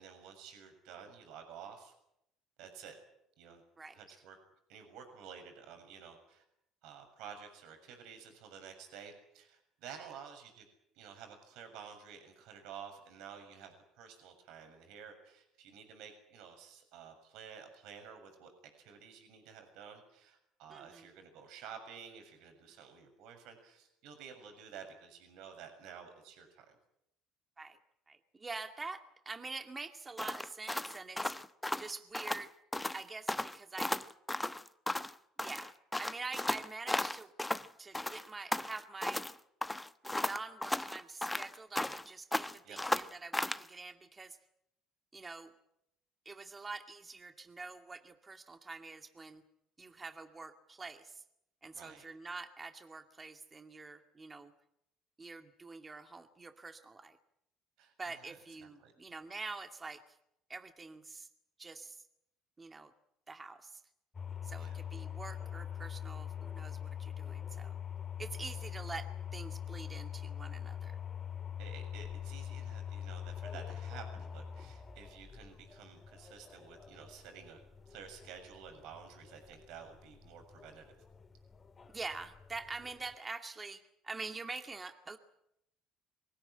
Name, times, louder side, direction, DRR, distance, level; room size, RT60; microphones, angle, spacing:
voice 1, 0.0-1.9 2.6-3.0 3.4-3.6 3.9-4.4 4.7-6.4 6.8-10.6 11.0-18.5 18.8-26.7 42.6-42.8 51.7-52.1 57.8-58.9 64.6-64.8 71.6-77.6 77.9-80.9, right 7 dB, 70° right, 6 dB, 6.9 m, -52 dB
voice 2, 20.7-21.1 27.6-27.8 28.1-31.4 31.8-32.5 32.9-33.9 35.4-37.3 37.8-39.2 40.0-44.4 45.1-45.5 46.3-49.4 49.8-51.2 51.6-54.5 55.2-57.2 58.0-60.2 60.5-61.3 61.6-62.0 62.6-62.9 63.3-63.8 64.4-67.8 68.2-71.0 81.9-85.2, right 3 dB, 25° right, 7 dB, 2.3 m, -46 dB
sound 1, 30.2-32.5 32.7-33.0 33.3-35.1 35.4-37.7 37.9-39.3 39.6-42.1 42.3-43.7, left 1 dB, 10° left, 1.1 m, -35 dB
sound 2, 64.1-83.2, left 9 dB, 30° left, 2.7 m, -44 dB
24.5 x 16.5 x 10.0 m, 0.79 s
supercardioid pair, 75°, 0 cm